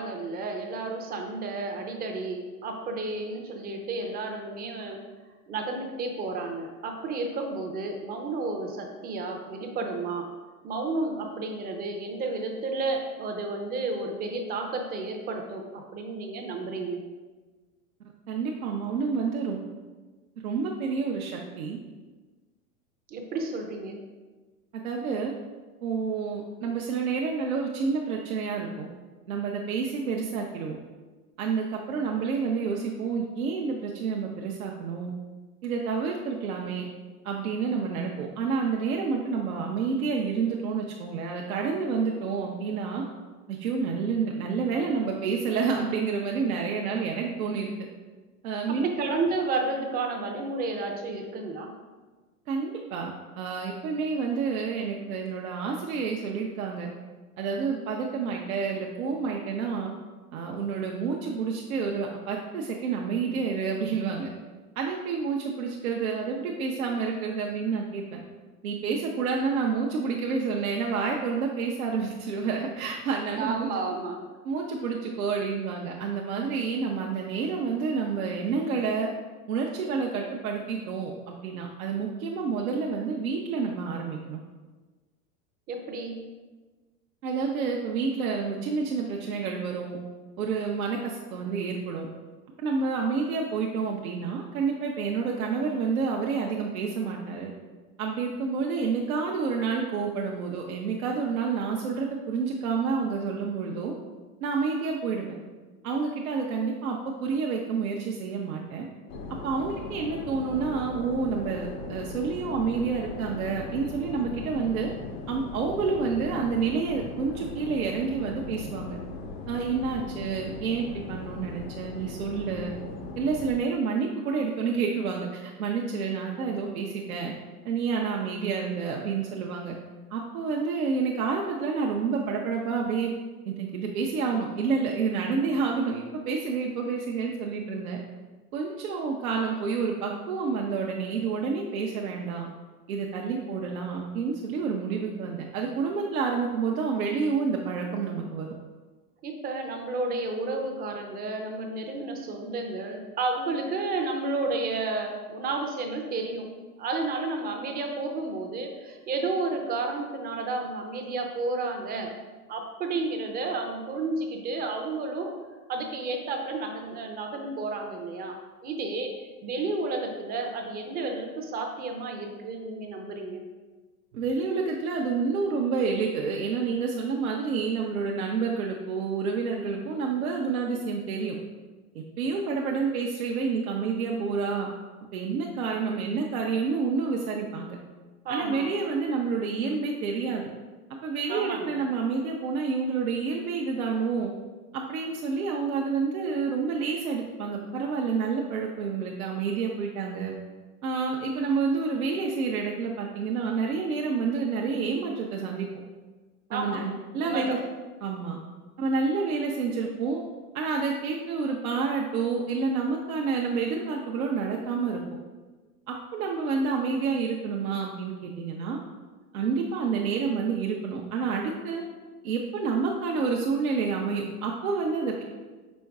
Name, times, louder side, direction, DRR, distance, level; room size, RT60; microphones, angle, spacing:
voice 1, 0.0-5.0 5.5-10.3 10.6-17.0 23.1-24.0 48.7-51.7 73.3-74.2 85.7-86.2 149.2-156.5 156.8-162.1 162.5-165.4 165.7-173.4 188.2-188.7 191.3-191.8 206.5-206.8 207.2-207.6, right 3 dB, 20° right, 3 dB, 0.6 m, -31 dB
voice 2, 18.3-19.6 20.4-21.8 24.8-25.3 25.8-28.9 29.3-30.8 31.4-35.1 35.6-36.9 37.2-43.0 43.5-47.7 48.4-48.9 52.5-56.9 57.4-59.9 60.3-64.3 64.8-68.2 68.6-73.7 74.4-79.1 79.5-84.4 87.2-90.0 90.4-92.1 92.6-97.5 98.0-103.9 104.4-105.3 105.8-108.9 109.4-114.9 115.3-119.0 119.5-122.7 123.2-127.3 127.6-129.7 130.1-133.1 133.5-138.0 138.5-142.5 142.9-148.5 174.1-181.4 181.9-184.7 185.1-187.8 188.3-190.5 191.0-194.3 194.7-200.3 200.8-205.7 206.5-207.6 208.0-208.4 208.8-210.2 210.5-215.0 215.9-218.8 219.3-221.8 222.2-225.2, right 5 dB, 70° right, 0 dB, 0.6 m, -29 dB
sound 1, 109.1-123.6, left 3 dB, 40° left, 0.6 m, -38 dB
5.1 x 4.4 x 2.3 m, 1.3 s
hypercardioid pair, 95°, 44 cm